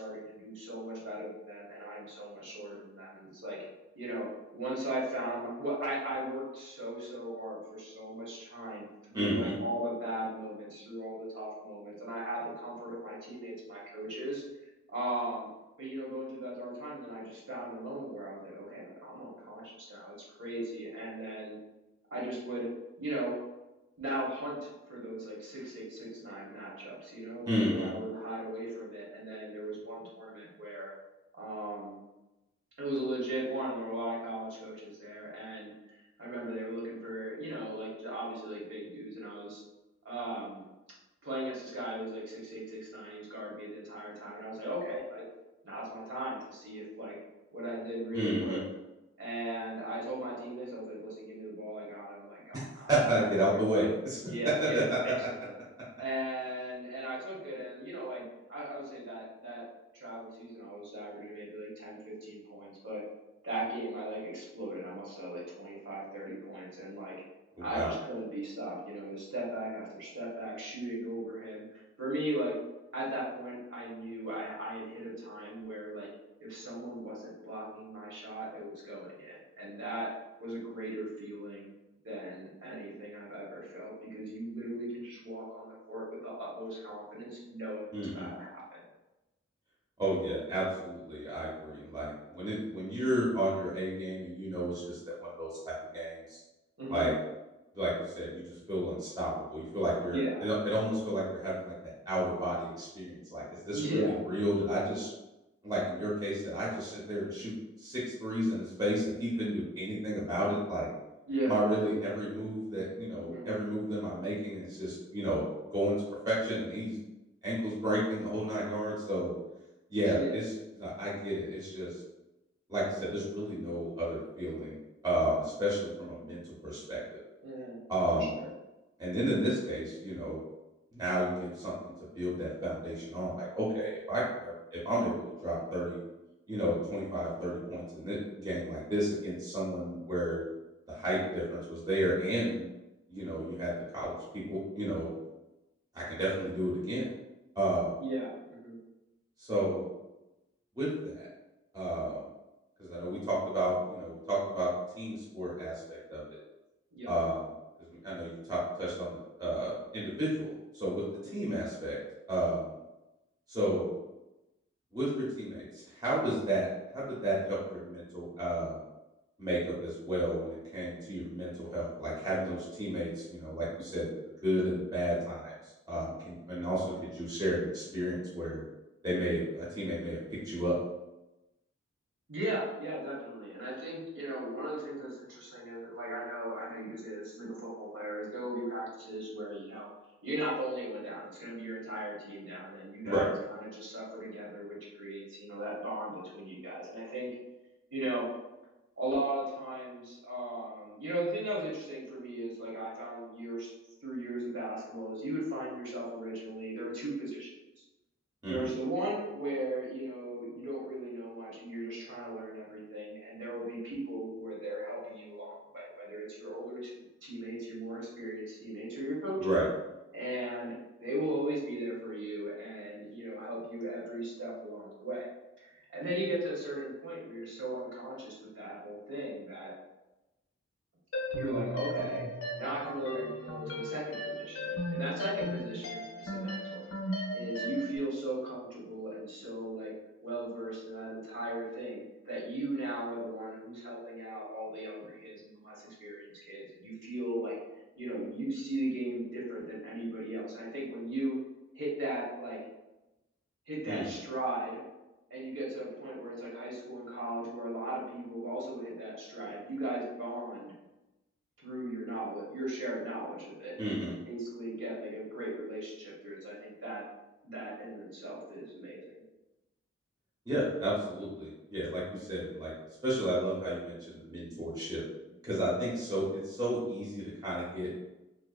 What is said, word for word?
starting to do so much better than them, and I'm so much shorter than them. And it's like, you know, once I found what I, I worked so, so hard for so much time through like Mm-hmm. all the bad moments, through all the tough moments, and I had the comfort of my teammates, my coaches. Um, but you know, going through that dark time, then I just found a moment where I was like, okay, like I'm unconscious now. It's crazy. And then I just would, you know, now hunt for those like six eight six nine matchups, you know, where I Mm-hmm. would hide away from it. And then there was one tournament where um it was a legit one. There were a lot of college coaches there, and I remember they were looking for, you know, like obviously like big dudes, and I was um playing against this guy who was like six eight, six nine. He was guarding me the entire time, and I was like, okay, like now's my time to see if like what I did really Mm-hmm. worked. And I told my teammates, I was like, listen, give me the ball, I got him, like I'm I'm I'm Get out the guarding way. him. Yeah, yeah, basically. And and I took it, and you know, like I, I would say that that travel season I was averaging maybe like ten, fifteen points, but that game I like exploded. I must have had like twenty-five, thirty points, and like I just Wow. couldn't be stopped. You know, it was step back after step back, shooting over him. For me, like at that point I knew I I had hit a time where like if someone wasn't blocking my shot, it was going in. And that was a greater feeling than anything I've ever felt, because you literally can just walk on the court with the utmost confidence knowing what's about to Mhm. happen. Oh yeah, absolutely. I agree. Like when it when you're on your A game and you know it's just that one of those type of games, Mhm. like like you said, you just feel unstoppable. You feel like you're Yeah. it, al- it almost feel like you're having like that out of body experience. Like, is this really Yeah. real? Did I just like in your case, did I just sit there and shoot six threes in his face and he couldn't do anything about it? Like, am I Yeah. really every move that, you know, Mhm. every move that I'm making is just, you know, going to perfection and he's ankles breaking the whole nine yards. So yeah, Yeah. it's I I get it. It's just like I said, there's really no other feeling, um, especially from a mental perspective. Mhm. For Um, sure. and then in this case, you know, now you get something to build that foundation on. Like, okay, if I can ever, if I'm able to drop thirty, you know, twenty-five, thirty points in this game like this against someone where the height difference was there and, you know, you had the college people, you know, I can definitely do it again. Um, Yeah. Mhm. so with that, um, because I know we talked about, you know, we talked about the team sport aspect of it. Yep. Um, because I know you tou touched on the uh, individual. So with the team aspect, um, so with your teammates, how does that how did that help your mental um, makeup as well when it came to your mental health? Like having those teammates, you know, like you said, the good and the bad times. Um, can and also could you share an experience where they may have a teammate may have picked you up? Yeah, yeah, definitely. And I think, you know, one of the things that's interesting is like I know I know you could say this is like a football player, is there will be practices where, you know, you're not the only one down. It's gonna be your entire team down, and you Right. guys kind of just suffer together, which creates, you know, that bond between you guys. And I think, you know, a lot of times, um, you know, the thing that was interesting for me is like I found years through years of basketball is you would find yourself originally, there were two positions. There's Mhm. the one where, you know, you don't really know much and you're just trying to learn everything, and there will be people who are there helping you along the way, whether it's your older t- teammates, your more experienced teammates, or your coaches. Right. And they will always be there for you and, you know, help you every step along the way. And then you get to a certain point where you're so unconscious with that whole thing that you're like, okay, now I feel like I can go to the second position. And that second position is the mentor. Is you feel so comfortable and so like well versed in that entire thing that you now are the one who's helping out all the younger kids and the less experienced kids. And you feel like, you know, you see the game different than anybody else. And I think when you hit that like hit that Mhm. stride and you get to a point where it's like high school and college where a lot of people have also hit that stride, you guys bond through your knowledge, your shared knowledge of it, and you Mhm. basically get like a great relationship through it. So I think that that in itself is amazing. Yeah, absolutely. Yeah, like you said, like especially I love how you mentioned the mentorship because I think so it's so easy to kind of get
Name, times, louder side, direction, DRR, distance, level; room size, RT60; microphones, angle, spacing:
voice 1, 0.0-3.6 3.9-4.3 4.5-14.4 14.9-15.5 15.8-20.1 20.4-21.6 22.1-22.7 23.0-23.3 24.0-30.9 31.3-32.0 32.8-39.6 40.0-40.6 41.2-45.2 45.6-47.1 47.5-48.6 49.2-53.9 54.3-55.2 55.4-55.6 56.0-58.2 58.5-59.6 59.9-63.0 63.4-67.1 67.6-72.5 72.9-76.1 76.4-80.1 80.4-81.7 82.0-88.8 96.8-97.1 100.0-100.4 103.7-104.2 111.3-112.1 113.2-113.5 120.1-120.3 127.4-127.8 128.1-128.5 148.0-148.8 156.9-157.1 161.2-161.5 182.3-189.9 190.2-197.3 197.9-198.3 199.0-203.7 204.0-207.5 208.5-219.6 220.1-225.3 225.6-229.7 231.3-232.2 232.5-236.9 237.3-239.9 240.2-247.6 248.0-251.4 251.7-252.6 253.7-254.8 255.3-260.7 261.6-267.0 267.4-269.2, right 1 dB, 65° right, -5 dB, 0.9 m, -38 dB
voice 2, 9.1-9.5 27.5-27.9 48.1-48.6 52.5-54.2 54.6-54.8 67.6-67.9 87.9-88.3 90.0-96.4 96.9-97.1 97.7-101.7 102.1-105.1 105.6-107.5 107.8-110.9 111.5-115.5 115.7-115.9 116.2-117.0 117.4-119.3 119.9-120.4 120.8-121.9 122.7-124.8 125.0-127.0 127.9-128.3 129.0-130.4 130.9-135.1 135.4-136.0 136.5-140.4 140.9-142.6 143.1-145.1 145.9-147.0 147.6-148.0 149.4-149.8 150.8-151.3 151.7-152.3 152.8-154.7 155.0-156.4 157.1-157.5 157.8-161.0 161.3-162.0 162.3-162.7 163.5-163.9 164.9-166.7 166.9-168.8 169.4-174.0 174.4-175.5 175.9-178.6 179.0-180.8 193.0-193.3 208.4-208.7 219.4-219.6 253.9-254.2 263.8-264.1 270.5-272.7 273.0-275.0 275.4-277.9, right 1 dB, 20° right, -7 dB, 0.6 m, -32 dB
sound 1, 231.1-238.0, equal, 90° left, 0.5 m, -37 dB
2.6 x 2.0 x 2.3 m, 0.97 s
head